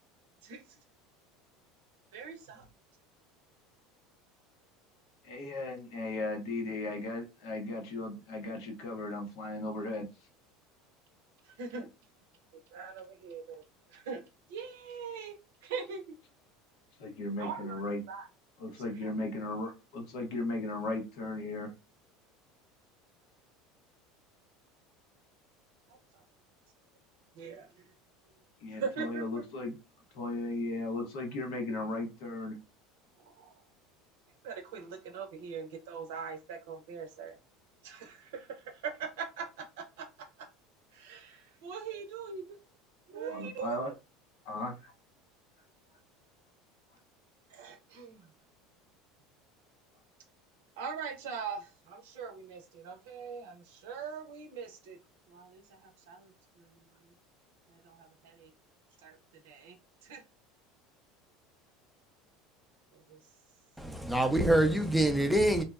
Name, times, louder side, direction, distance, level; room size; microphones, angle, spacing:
voice 1, 2.1-2.7 11.4-11.9 12.7-13.6 13.9-14.2 14.5-15.4 15.6-16.2 17.4-17.8 18.1-18.3 19.0-19.1 26.1-26.2 27.3-27.7 28.7-29.4 33.2-33.5 34.4-37.4 37.8-40.1 40.9-42.6 43.1-43.9 47.5-48.3 50.8-55.0 55.3-56.8 57.7-58.5 59.0-59.2 59.4-59.8 60.0-60.2 62.9-63.2, right 6 dB, 75° right, 0.6 m, -42 dB
voice 2, 5.2-10.1 17.0-18.0 18.6-21.7 28.6-29.8 30.1-32.6 43.3-43.9 44.4-44.9, left 2 dB, 70° left, 0.9 m, -36 dB
voice 3, 63.8-65.6, right 1 dB, ahead, 0.6 m, -25 dB
2.6 x 2.1 x 2.3 m
hypercardioid pair, 85°, 0 cm